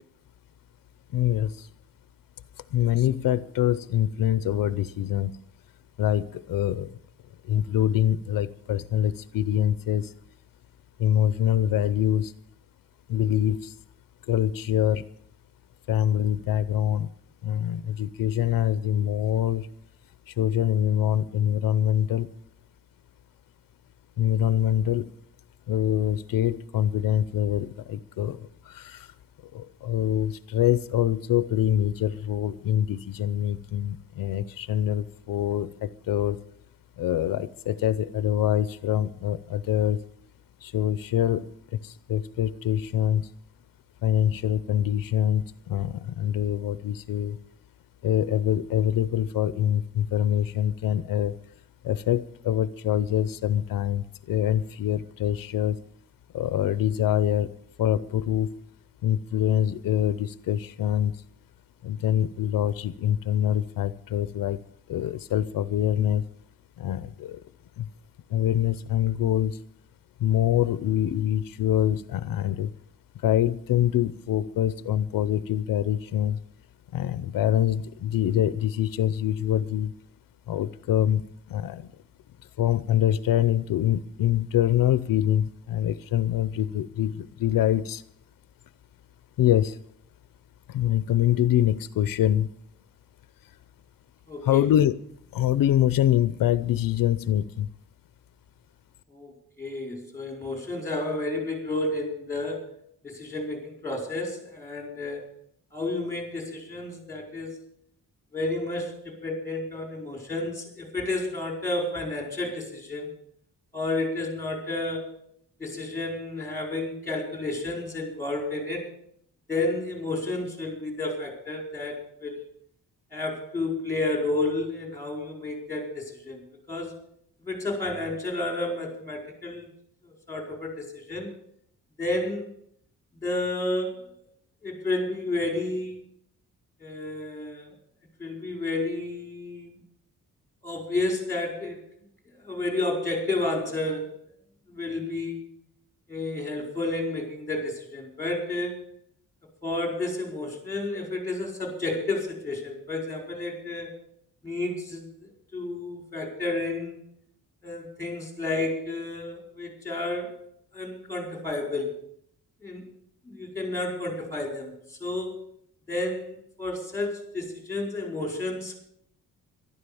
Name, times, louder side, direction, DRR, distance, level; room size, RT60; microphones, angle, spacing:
voice 1, 1.1-1.7 2.7-5.3 6.0-6.9 7.4-10.1 11.0-12.3 13.1-13.7 14.3-15.0 15.9-17.1 17.4-19.7 20.3-22.3 24.2-25.1 25.7-29.1 29.5-36.4 37.0-40.0 40.6-41.5 41.8-43.3 44.0-47.4 48.0-51.3 51.8-55.8 56.3-57.5 57.8-58.5 59.0-61.1 61.8-64.6 64.9-66.2 66.8-67.4 67.8-67.9 68.3-69.6 70.2-72.7 73.2-76.4 76.9-79.9 80.5-81.2 81.5-81.9 82.6-88.0 89.4-89.8 90.7-92.5 94.4-94.9 95.3-97.7, left 11 dB, 85° left, 15 dB, 0.6 m, -25 dB
voice 2, 94.3-94.6 99.1-99.3 99.6-102.7 103.0-105.2 105.7-107.6 108.3-113.1 113.7-115.2 115.6-118.9 119.5-122.4 123.1-127.0 127.4-129.7 130.0-131.3 132.0-132.5 133.1-134.1 134.6-136.0 136.8-137.7 138.2-139.8 140.6-141.8 142.4-144.2 144.7-145.5 146.1-148.8 149.6-153.9 154.4-157.0 157.6-160.3 160.7-161.9 162.6-162.8 163.2-165.3 165.9-168.8, left 2 dB, 10° left, 1 dB, 4.7 m, -31 dB
13.0 x 12.0 x 7.0 m, 0.68 s
wide cardioid pair, 160°, 33 cm